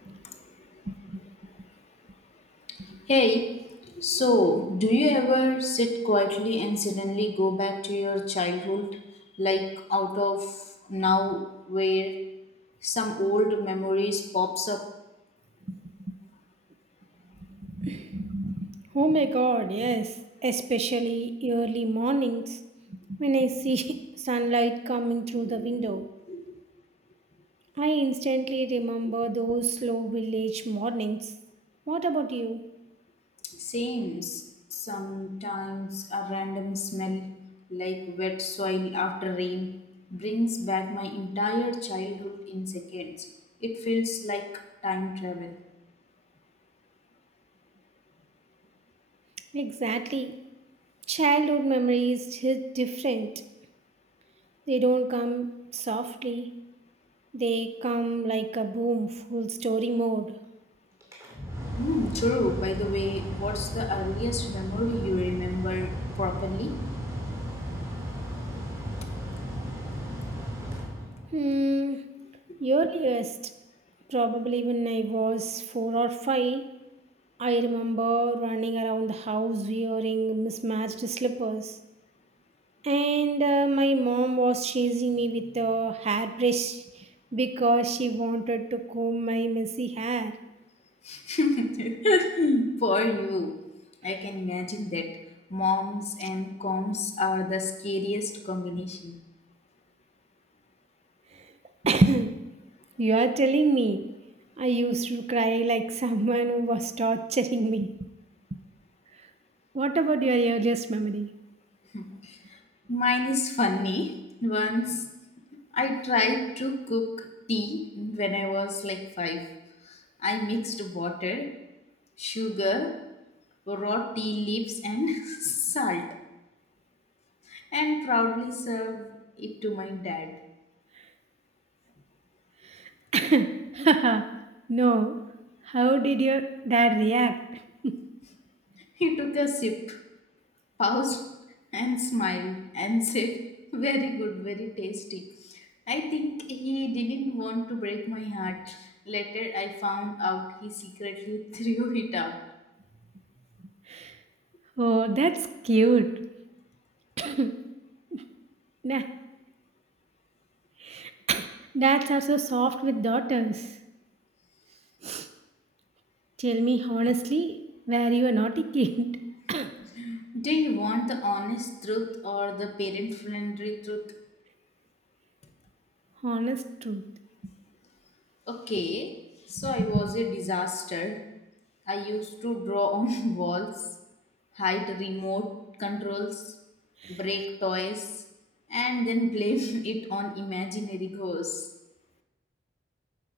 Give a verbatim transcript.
Hey, so do you ever sit quietly and suddenly go back to your childhood, like out of now where some old memories pops up? Oh my god, yes, especially early mornings when I see sunlight coming through the window. I instantly remember those slow village mornings. What about you? Same. Sometimes a random smell like wet soil after rain brings back my entire childhood in seconds. It feels like time travel. Exactly. Childhood memories hit different. They don't come softly, they come like a boom, full story mode. Hmm, true. By the way, what's the earliest memory you remember properly? Hmm, earliest, probably when I was four or five, I remember running around the house wearing mismatched slippers. And uh, my mom was chasing me with a hairbrush because she wanted to comb my messy hair. For you, I can imagine that moms and coms are the scariest combination. You are telling me I used to cry like someone who was torturing me. What about your earliest memory? Mine is funny. Once I tried to cook tea when I was like five. I mixed water, sugar, raw tea leaves, and salt, and proudly served it to my dad. No. How did your dad react? He took a sip, paused, and smiled and said, "Very good, very tasty." I think he didn't want to break my heart. Later, I found out he secretly threw it out. Oh, that's cute. Nah, dads are so soft with daughters. Tell me honestly, were you a naughty kid? Do you want the honest truth or the parent friendly truth? Honest truth. Okay, so I was a disaster. I used to draw on walls, hide remote controls, break toys, and then blame it on imaginary ghosts.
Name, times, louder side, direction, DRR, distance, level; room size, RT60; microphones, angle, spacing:
voice 1, 0.0-1.7 2.7-9.0 9.4-12.2 12.8-14.8 25.4-26.0 26.3-26.6 29.0-29.1 33.6-34.4 34.7-37.3 37.7-39.8 40.1-43.3 43.6-45.6 61.8-66.7 91.0-93.6 94.0-95.1 95.5-99.2 111.9-112.6 112.9-115.1 115.7-119.4 119.8-121.5 122.2-122.9 123.7-126.1 127.5-129.1 129.4-130.4 139.0-140.0 140.8-141.2 141.7-143.4 143.7-152.3 169.8-174.1 178.5-179.1 179.5-181.2 181.9-183.8 184.5-185.5 185.8-186.5 187.1-188.1 188.7-191.6, left 2 dB, 40° left, 6 dB, 1.1 m, -29 dB
voice 2, 0.9-1.2 15.7-15.8 17.6-20.1 20.4-22.6 23.1-24.0 24.2-26.0 27.8-31.2 31.9-32.6 49.5-50.3 51.1-53.3 54.7-55.5 55.7-56.5 57.3-60.3 71.3-72.1 72.6-73.3 74.1-76.7 77.4-81.7 82.8-86.8 87.3-90.3 101.8-102.4 103.0-104.1 104.6-107.9 109.7-111.3 133.1-134.3 134.7-135.1 135.7-137.4 137.8-138.0 153.9-154.1 154.8-155.4 155.6-156.1 157.2-157.5 158.1-158.2 158.8-159.1 160.8-161.5 161.7-163.6 165.0-165.3 166.4-167.6 167.9-169.1 169.5-169.7 176.2-177.1 179.6-179.9 187.0-187.2, right 3 dB, 35° right, 11 dB, 0.6 m, -26 dB
Mechanical fan, 61.0-71.5, equal, 15° right, 2.5 m, -35 dB
9.2 x 8.5 x 6.4 m, 0.97 s
head